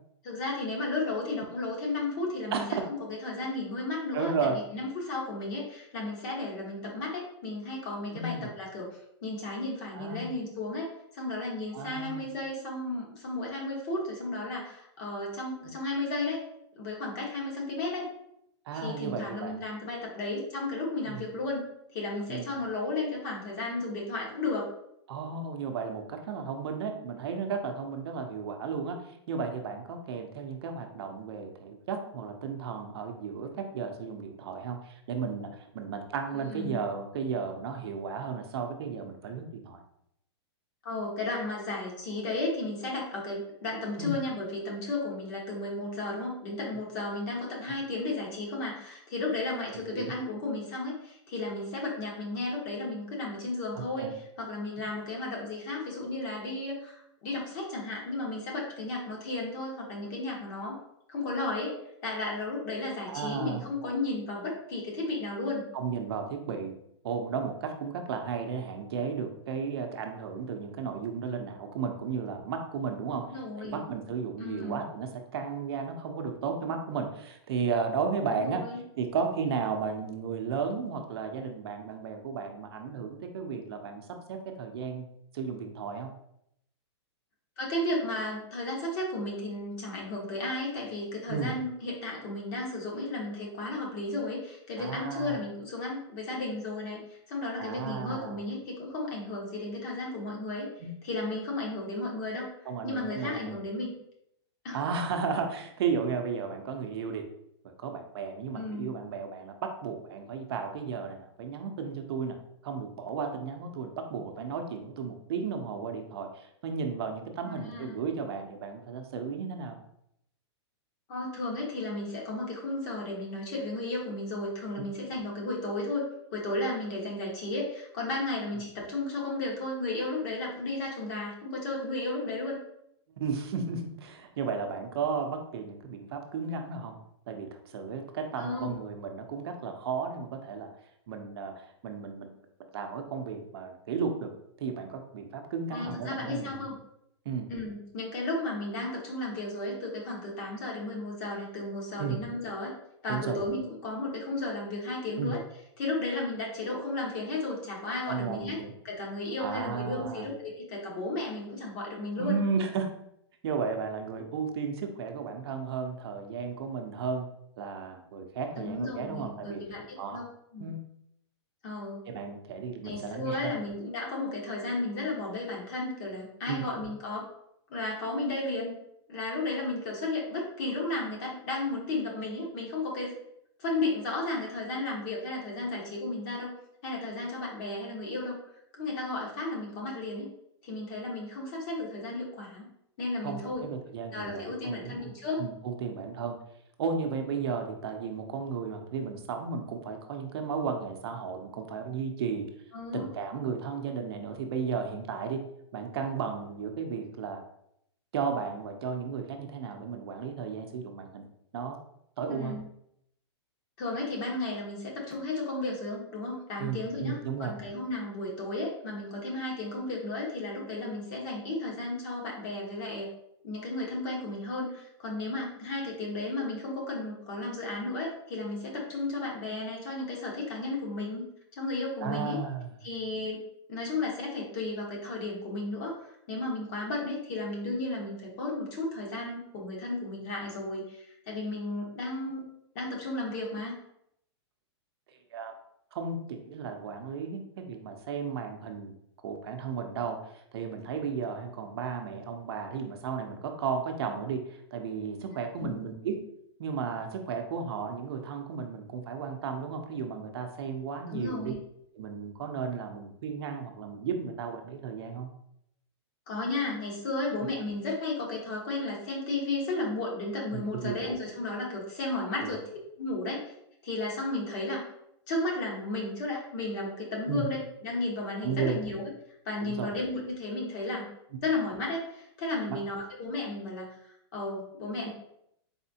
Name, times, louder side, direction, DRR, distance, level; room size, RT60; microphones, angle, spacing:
voice 1, 0.2-2.6 3.0-10.9 11.1-16.4 16.7-18.1 18.7-21.6 21.9-24.7 36.3-36.8 40.8-60.8 61.1-65.6 73.2-73.8 74.4-74.8 78.3-78.8 87.6-100.7 101.0-102.5 102.8-103.9 104.6-104.8 108.5-108.9 117.4-117.9 121.1-132.6 138.4-138.8 145.7-146.8 147.5-152.7 153.0-155.4 155.8-158.6 158.8-162.4 168.6-170.3 170.5-170.7 171.6-172.0 172.8-177.3 177.7-178.7 179.1-183.1 183.6-186.5 186.8-188.4 188.7-190.3 190.6-192.7 193.0-193.6 194.1-195.4 202.7-203.1 212.3-212.6 213.8-223.1 223.4-231.2 231.6-232.4 232.8-233.4 233.7-242.4 242.7-243.8 255.6-255.8 261.1-261.6 266.3-273.5 273.8-274.9 275.3-279.0 279.4-281.1 281.4-285.1, left 2 dB, 40° left, -2 dB, 1.3 m, -34 dB
voice 2, 2.5-2.8 4.1-4.6 8.1-8.5 9.9-10.3 11.7-12.3 18.7-19.6 21.0-21.2 22.3-22.5 25.1-39.8 44.0-44.2 49.9-50.1 53.7-54.1 63.1-63.6 65.7-66.7 67.0-73.3 73.6-78.6 78.9-85.1 85.3-86.1 91.3-91.5 94.8-95.4 97.6-98.4 100.8-100.9 102.7-103.6 104.7-107.3 107.8-112.4 112.6-119.8 133.2-137.0 137.3-140.7 141.1-142.3 142.7-144.3 144.6-146.6 147.2-147.5 152.0-152.2 153.1-153.4 155.2-155.4 158.1-158.7 159.4-160.3 162.2-162.9 163.4-167.3 167.6-169.6 170.0-170.2 170.6-170.8 172.1-173.5 176.5-176.7 193.2-195.1 195.4-196.4 196.8-202.5 202.9-205.4 205.7-207.4 208.1-211.3 211.5-211.8 212.2-212.6 216.6-217.6 232.0-232.7 245.1-245.5 245.9-248.9 249.2-256.2 256.6-261.6 261.9-265.3 270.5-271.2 272.4-272.6 277.3-277.5 278.4-278.8 279.6-279.9 282.7-282.8, right 6 dB, 60° right, 5 dB, 0.6 m, -34 dB
4.2 x 3.5 x 2.8 m, 0.76 s
hypercardioid pair, 155°, 15 cm